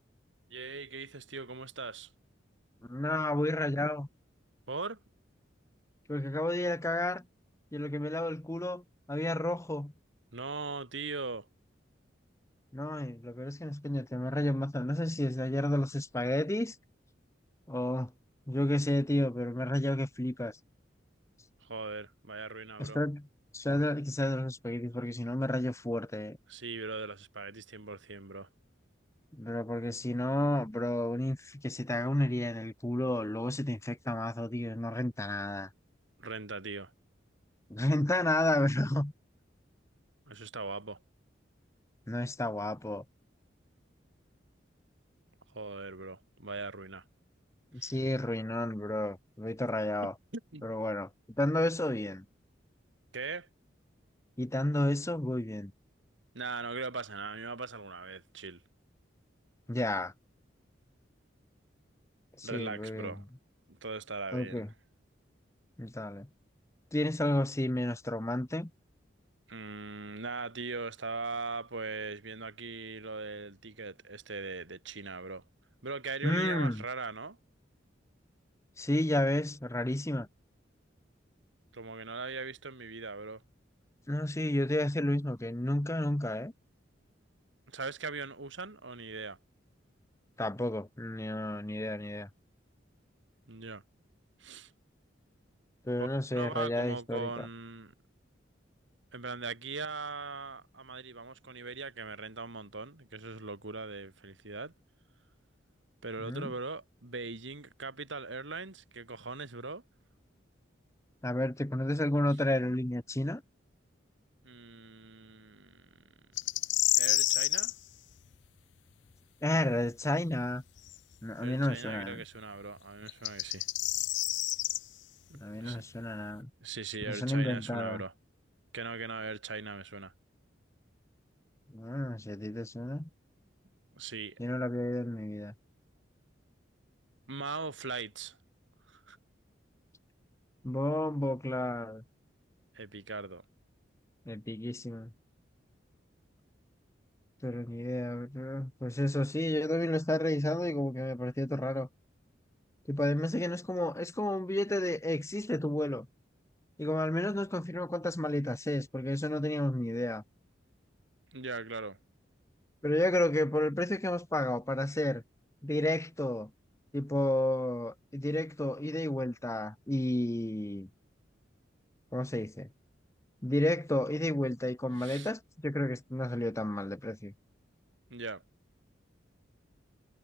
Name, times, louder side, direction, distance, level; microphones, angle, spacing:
voice 1, 0.5-2.1 4.7-5.0 10.3-11.5 21.6-23.0 26.5-28.5 36.2-36.9 40.3-41.0 45.5-47.0 47.8-48.0 50.3-50.8 53.1-53.5 56.3-58.6 62.4-63.2 63.7-64.7 69.5-75.4 75.8-77.4 81.7-83.4 87.7-89.4 93.5-93.8 94.4-94.7 96.3-97.9 99.1-104.7 106.0-109.8 114.4-115.9 117.0-117.7 121.4-123.7 125.6-125.8 126.6-128.1 128.7-130.1 133.9-134.4 137.3-138.4 138.9-139.2 142.7-143.4 161.3-162.0 175.0-175.3 178.1-178.4, right 4 dB, 85° right, 2.7 m, -40 dB
voice 2, 2.9-4.1 6.1-7.2 7.7-8.8 9.1-9.9 12.7-16.8 17.7-18.1 18.5-20.5 22.8-23.3 23.5-26.4 29.3-35.7 37.7-39.1 42.1-43.0 47.7-50.1 50.6-51.1 51.4-52.2 54.4-55.7 59.7-60.1 62.4-63.1 64.3-64.7 65.8-66.3 66.9-68.7 76.2-76.8 78.8-80.3 84.1-86.5 90.4-92.3 95.9-97.3 106.2-106.5 111.2-113.4 119.4-120.6 121.2-122.2 125.3-126.5 127.1-128.0 131.7-133.1 134.4-135.5 140.6-142.0 144.3-145.1 147.4-151.9 152.9-156.1 156.8-160.2 162.8-165.2 165.6-166.5 166.9-170.9 172.1-172.7 173.4-177.3, left 1 dB, 15° left, 0.9 m, -31 dB
sound 1, 116.4-117.7 120.9-121.0 123.1-124.8, left 16 dB, 70° left, 0.5 m, -28 dB
head